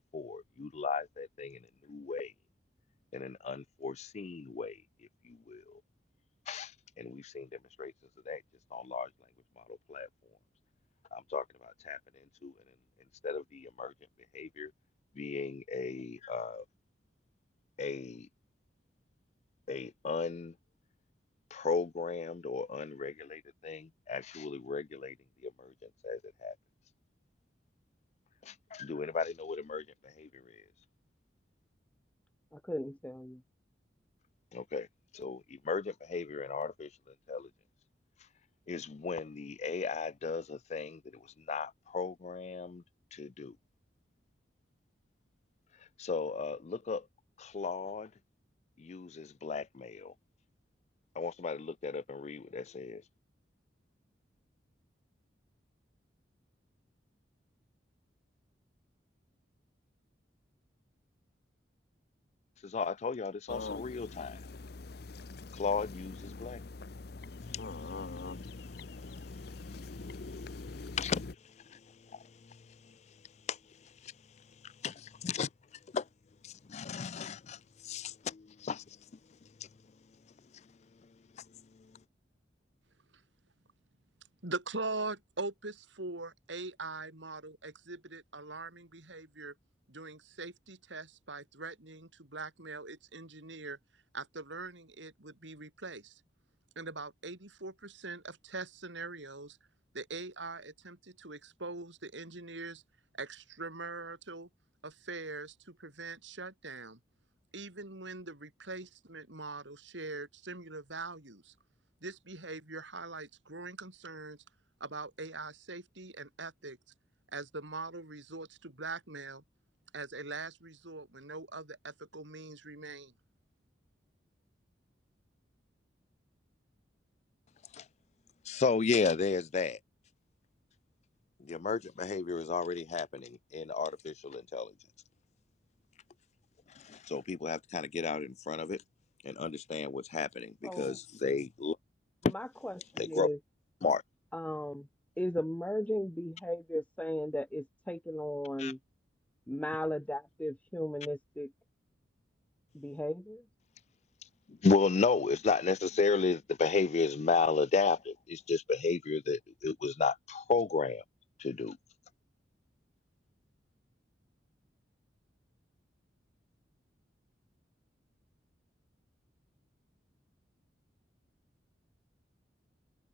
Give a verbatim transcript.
for. Utilize that thing in a new way, in an unforeseen way, if you will. And we've seen demonstrations of that just on large language model platforms. I'm talking about tapping into, and instead of the emergent behavior being a uh, a a unprogrammed or unregulated thing, actually regulating the emergence as it happens. Do anybody know what emergent behavior is? I couldn't tell you. Okay, so emergent behavior in artificial intelligence is when the A I does a thing that it was not programmed to do. So uh, look up Claude uses blackmail. I want somebody to look that up and read what that says. This is all I told y'all. This on some Um, real time. Claude uses blackmail. uh, The Claude Opus four A I model exhibited alarming behavior during safety tests by threatening to blackmail its engineer after learning it would be replaced. In about eighty-four percent of test scenarios, the A I attempted to expose the engineer's extramarital affairs to prevent shutdown, even when the replacement model shared similar values. This behavior highlights growing concerns about A I safety and ethics as the model resorts to blackmail as a last resort when no other ethical means remain. So yeah, there's that. The emergent behavior is already happening in artificial intelligence. So people have to kind of get out in front of it and understand what's happening because So they my they question grow is, smart. um, is emerging behavior saying that it's taking on maladaptive humanistic behaviors? Well, no, it's not necessarily that the behavior is maladaptive. It's just behavior that it was not programmed to do.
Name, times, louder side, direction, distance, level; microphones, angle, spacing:
voice 1, 0.1-2.3 3.1-4.8 5.2-5.8 6.5-6.7 7.0-7.9 8.3-8.4 8.7-9.1 9.6-10.1 11.1-12.5 13.2-13.9 14.3-14.7 15.2-16.6 17.8-18.3 19.7-20.5 21.5-25.2 25.4-25.7 26.0-26.6 28.4-30.6 34.5-34.9 35.1-36.9 37.3-37.5 38.7-42.8 43.1-43.6 46.0-47.1 47.4-48.1 48.8-50.1 51.2-53.0 62.6-64.4 65.5-66.6 67.4-73.0 73.5-74.1 74.6-75.5 75.9-76.1 76.4-79.0 79.6-79.7 81.0-81.4 81.7-82.0 127.7-127.9 128.4-129.8 131.4-134.7 136.7-138.8 139.2-141.8 142.2-142.3 143.0-143.3 143.8-144.0 148.6-148.7 154.5-161.0 161.4-161.8, left 4 dB, 35° left, 0.4 m, -34 dB
voice 2, 32.5-33.4 140.6-141.0 142.3-143.4 144.3-144.9 145.2-148.8 149.5-151.5 152.7-153.4, left 1 dB, 5° left, 0.8 m, -36 dB
sound 1, 63.5-71.4, left 3 dB, 55° left, 0.7 m, -43 dB
voice 3, 84.4-89.5 89.9-93.8 94.1-96.2 96.8-99.6 99.9-102.8 103.2-104.5 104.8-107.0 107.5-111.5 112.0-114.4 114.8-116.8 117.3-119.4 119.9-123.1, right 3 dB, 85° right, 4.6 m, -42 dB
head